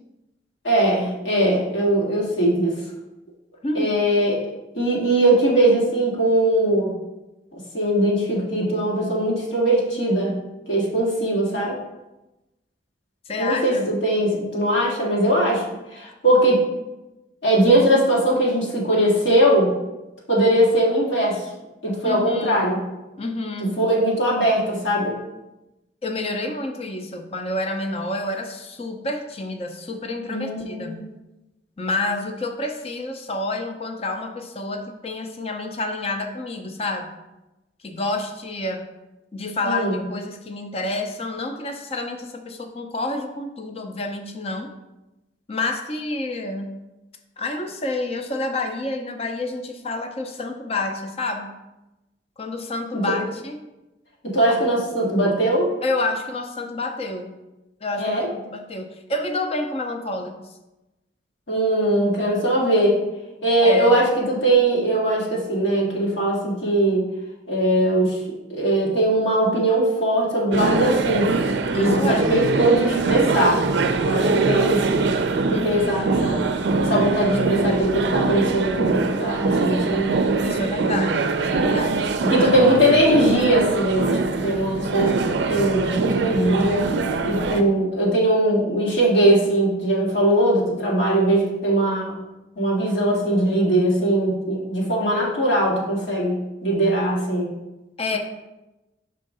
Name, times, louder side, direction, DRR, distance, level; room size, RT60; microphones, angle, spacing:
voice 1, 0.6-2.8 3.7-4.4 4.7-6.9 7.5-10.3 10.7-11.8 13.4-15.6 15.9-16.6 17.4-19.7 20.3-21.4 21.8-22.8 23.6-25.2 30.3-31.0 39.6-40.0 52.9-53.1 54.2-55.7 58.0-58.3 61.5-63.0 63.4-67.1 67.5-68.2 68.5-73.6 74.0-74.9 75.5-76.4 76.8-80.2 82.2-86.9 87.2-92.2 92.6-97.5, right 1 dB, 85° left, -4 dB, 1.9 m, -20 dB
voice 2, 3.6-4.0 13.3-13.9 22.1-22.6 23.2-23.8 26.0-31.1 31.8-37.1 37.8-38.9 39.3-44.7 45.5-46.8 47.4-51.6 52.4-53.6 54.5-54.6 55.8-57.4 57.8-60.5 63.6-64.0 71.7-72.5 75.5-75.9 76.2-76.3 80.4-82.5 87.5-87.8 98.0-98.2, left 2 dB, 35° left, 5 dB, 0.5 m, -29 dB
sound 1, 70.5-87.6, right 3 dB, 70° right, 0.4 m, -23 dB
5.5 x 3.7 x 5.4 m, 1.0 s
head